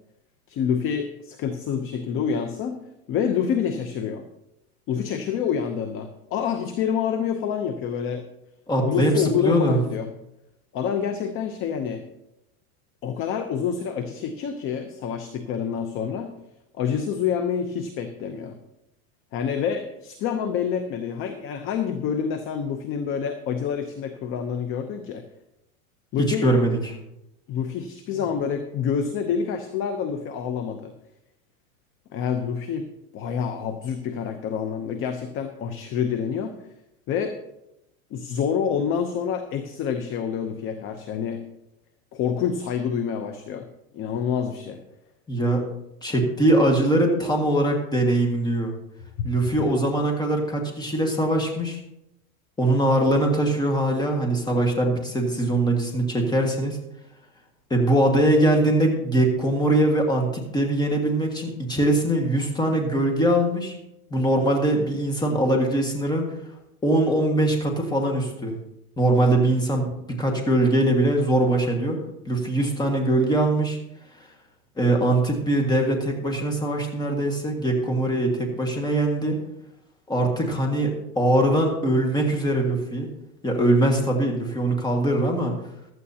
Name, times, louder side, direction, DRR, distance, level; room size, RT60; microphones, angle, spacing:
voice 1, 0.5-2.8 3.1-4.2 4.9-8.3 8.8-10.1 10.7-12.0 13.0-16.3 16.8-18.6 19.3-25.2 26.1-26.5 27.5-30.9 32.1-32.9 33.1-36.5 37.1-37.4 38.1-41.4 42.1-43.6 43.9-44.8 49.2-49.3, left 7 dB, 30° left, 8 dB, 0.8 m, -27 dB
voice 2, 8.7-9.8 26.2-26.9 45.3-45.6 46.0-48.7 49.2-51.8 52.6-56.8 57.7-63.7 64.1-66.3 66.8-68.6 69.0-72.0 72.3-73.8 74.8-79.4 80.1-83.1 83.4-85.5, right 1 dB, 10° left, 2 dB, 1.8 m, -22 dB
15.5 x 12.0 x 2.9 m, 0.86 s
supercardioid pair, 145°, 43 cm